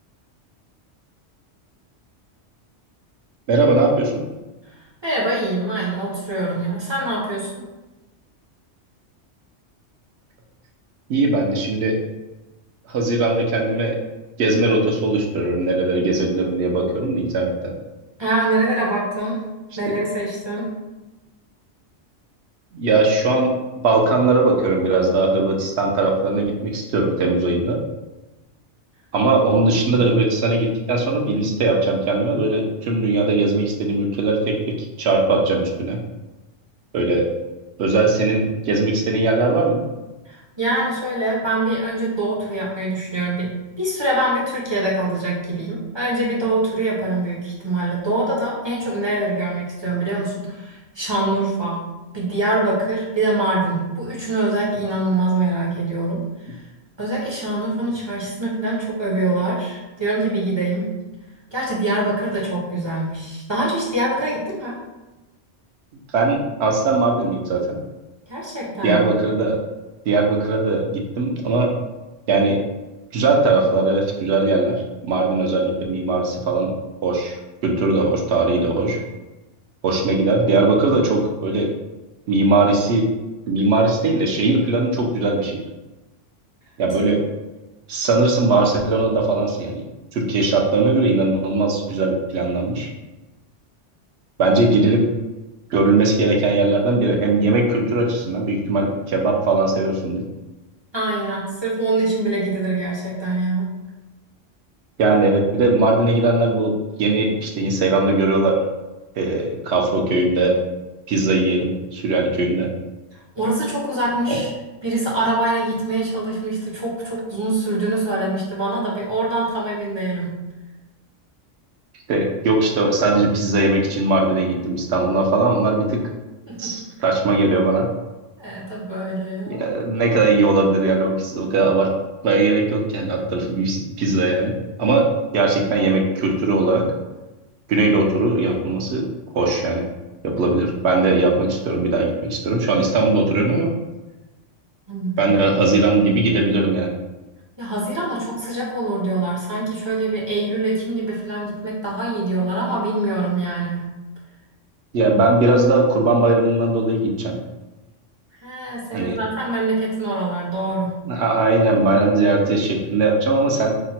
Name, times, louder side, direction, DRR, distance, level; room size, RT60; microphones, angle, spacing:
voice 1, 3.5-4.2 11.1-12.0 12.9-14.0 14.4-17.7 22.7-23.5 23.8-27.8 29.1-34.6 35.0-36.0 36.9-37.3 37.8-39.9 66.1-67.8 68.8-69.6 70.1-71.8 72.3-72.6 73.1-76.7 77.0-77.3 77.6-79.0 79.8-81.7 82.3-83.1 83.5-85.6 86.8-87.2 87.9-89.8 90.1-92.9 94.4-95.0 95.7-100.2 105.0-108.6 109.2-110.6 111.1-112.7 114.3-114.4 122.1-126.0 126.6-127.9 129.5-131.9 132.2-134.5 134.8-136.9 137.7-139.1 139.3-139.8 140.2-143.7 145.2-146.9 154.9-157.4 158.9-159.2 161.1-163.7, right 3 dB, 70° right, 2 dB, 0.8 m, -19 dB
voice 2, 4.7-7.7 18.2-19.5 19.8-20.7 29.4-29.5 40.3-43.5 43.8-51.8 52.1-56.6 57.0-61.0 61.5-64.8 68.3-69.1 94.5-94.8 100.9-103.7 113.1-114.5 114.8-120.3 126.5-126.7 128.4-129.7 144.9-145.4 147.6-153.8 158.4-160.9, right 2 dB, 30° right, -5 dB, 0.6 m, -24 dB
2.9 x 2.1 x 4.1 m, 1.1 s
omnidirectional pair, 1.2 m